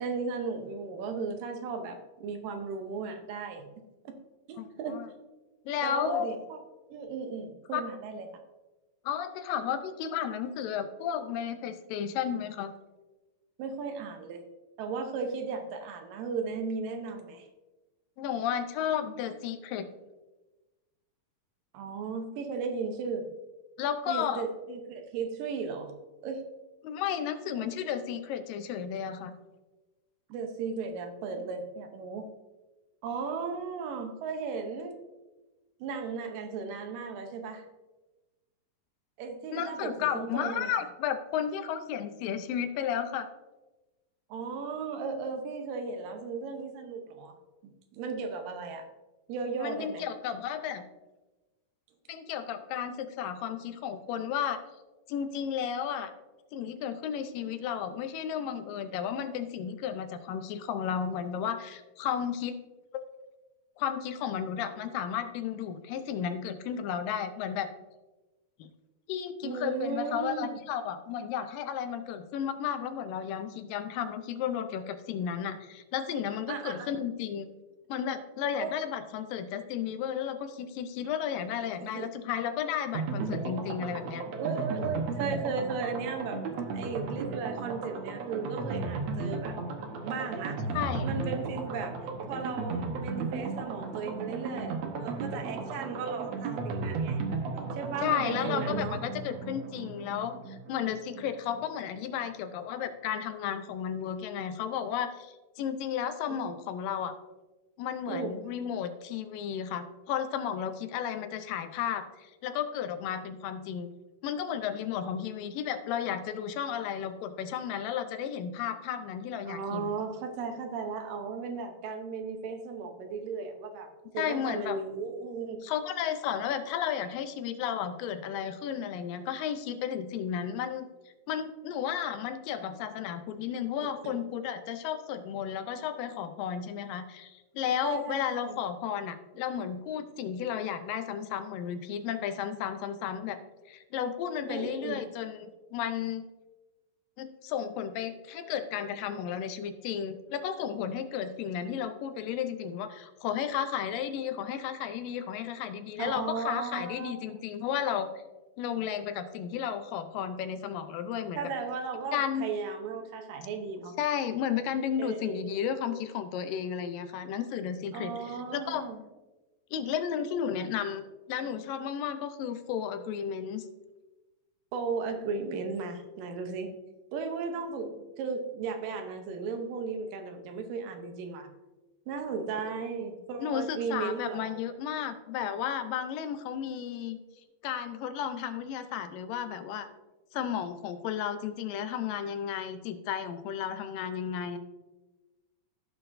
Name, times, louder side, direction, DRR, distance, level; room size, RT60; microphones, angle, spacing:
voice 1, 0.0-3.7 4.0-4.2 4.5-5.0 5.8-6.6 6.9-8.3 13.6-14.4 14.8-17.5 21.7-23.3 24.1-26.0 26.2-26.5 27.6-27.7 30.3-32.3 33.0-35.0 35.8-37.7 39.2-40.7 44.3-47.4 47.6-48.9 49.3-50.1 69.4-70.6 76.5-76.9 78.6-78.7 81.8-82.1 84.4-86.4 86.7-89.6 90.0-90.6 91.0-92.0 92.3-97.2 97.7-99.0 106.3-106.5 108.1-108.4 119.4-123.9 124.1-125.7 133.8-134.2 137.8-138.6 144.5-145.0 156.0-157.5 161.4-163.9 165.0-165.6 167.9-169.0 174.7-176.7 177.1-181.5 182.1-184.5, right 5 dB, 80° right, 5 dB, 2.5 m, -35 dB
voice 2, 4.6-5.1 5.7-6.3 7.7-7.8 9.1-12.7 18.2-19.9 23.8-24.4 26.8-29.3 39.5-43.3 49.6-50.9 52.1-54.6 55.1-56.1 56.5-62.6 63.8-67.7 68.6-68.7 69.1-77.5 77.9-84.2 90.7-91.1 98.0-107.2 107.8-113.9 114.2-119.9 124.2-124.8 125.6-130.9 131.3-143.4 143.7-146.2 147.2-158.1 158.6-161.4 162.1-162.5 164.0-168.1 168.5-168.8 169.7-171.0 171.3-173.7 183.4-187.2 187.6-189.9 190.3-194.6, left 9 dB, 85° left, 10 dB, 2.4 m, -33 dB
sound 1, 82.9-101.6 101.8-101.9 102.2-102.3, right 4 dB, 65° right, 1.8 m, -35 dB
15.5 x 6.0 x 2.6 m, 1.1 s
omnidirectional pair, 3.9 m